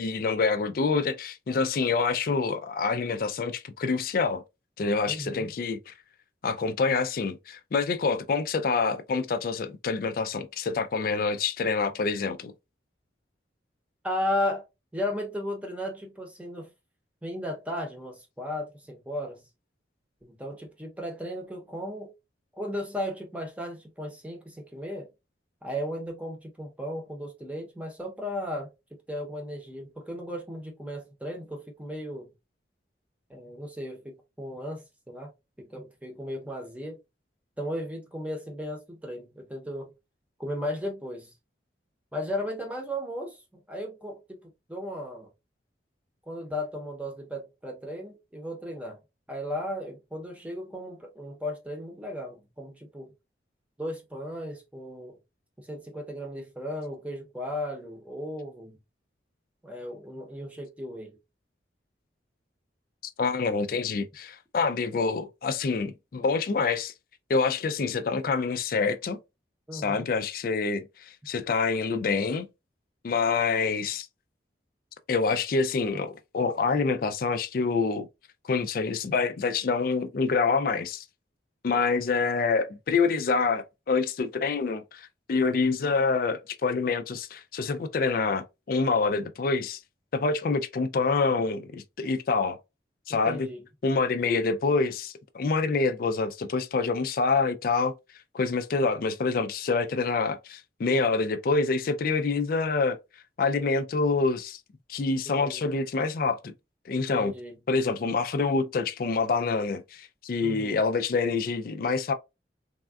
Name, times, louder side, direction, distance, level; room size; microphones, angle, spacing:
voice 1, 0.0-4.4 4.8-5.9 6.4-12.5 63.2-66.9 67.3-69.2 69.7-72.5 73.0-74.1 75.1-78.1 78.5-81.0 81.6-89.8 90.1-92.6 93.1-93.5 93.8-97.9 98.3-103.0 103.4-104.6 104.9-106.5 106.9-107.3 107.7-112.1, left 4 dB, 50° left, 0.3 m, -26 dB
voice 2, 5.1-5.5 14.0-14.6 14.9-16.7 17.2-19.4 20.2-22.1 22.6-25.1 25.6-32.3 33.3-35.3 35.6-37.0 37.6-39.9 40.4-41.3 42.1-45.3 46.3-49.0 49.3-53.1 53.8-55.2 55.6-58.8 59.6-61.2 69.7-70.1 93.1-93.7 105.3-105.8 107.1-107.6 110.4-110.8, left 1 dB, 5° right, 0.7 m, -35 dB
3.5 x 2.2 x 2.3 m
head